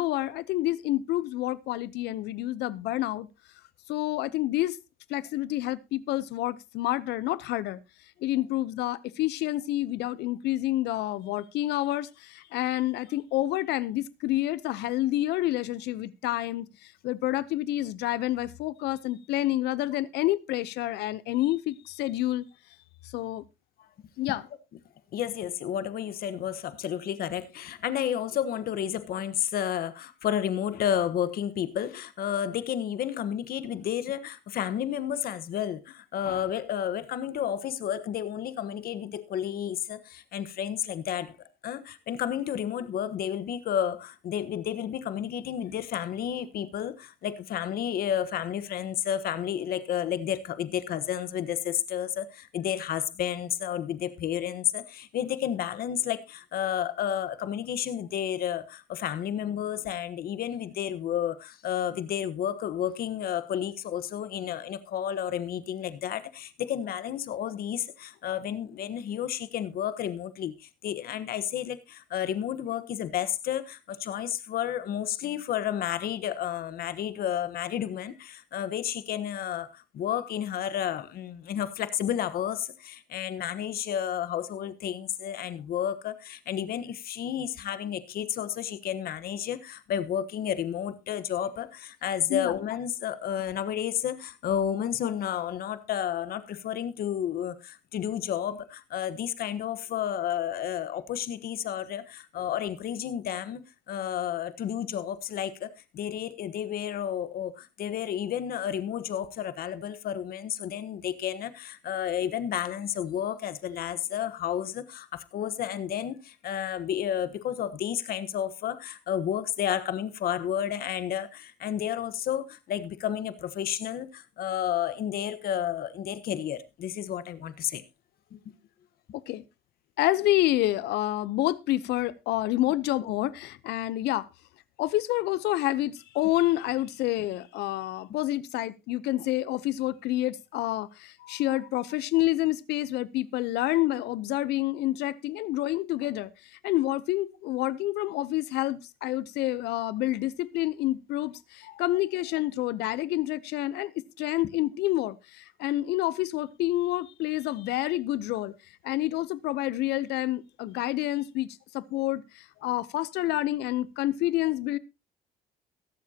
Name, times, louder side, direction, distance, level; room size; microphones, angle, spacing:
voice 1, 0.0-3.3 3.9-4.8 5.1-7.8 8.2-22.4 23.1-23.4 24.2-24.4 92.3-92.5 129.1-129.4 130.0-134.3 134.8-153.9 154.2-158.5 158.8-164.8, left 16 dB, 80° left, 0.8 m, -28 dB
voice 2, 25.1-41.3 41.6-70.5 70.8-127.8 128.3-128.4 141.2-141.4 151.7-151.8, left 10 dB, 60° left, 1.3 m, -31 dB
22.0 x 7.5 x 2.9 m
cardioid pair, 110°, 17 cm